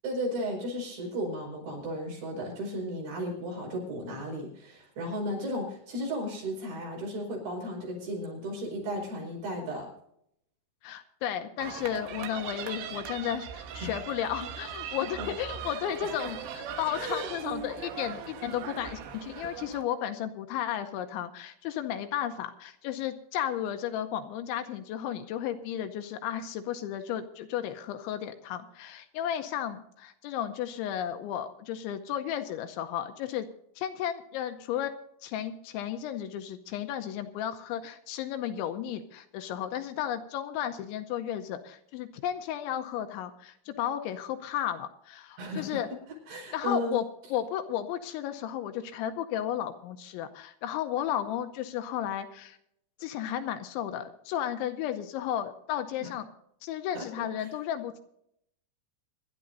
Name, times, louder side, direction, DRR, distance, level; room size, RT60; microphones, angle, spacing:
voice 1, 0.0-9.9 13.7-14.0 15.2-15.3 15.6-15.8 16.9-17.7 45.4-45.8 46.3-47.0 56.0-56.1 56.9-57.1 57.4-57.5, equal, 55° right, -2 dB, 7.2 m, -35 dB
voice 2, 10.8-33.5 33.8-34.9 35.2-45.9 46.3-52.6 53.0-56.3 56.6-58.0, left 10 dB, 80° left, 8 dB, 2.9 m, -33 dB
sound 1, 11.6-19.8, right 8 dB, 70° right, 3.2 m, -39 dB
25.5 x 11.5 x 2.7 m, 0.74 s
omnidirectional pair, 5.9 m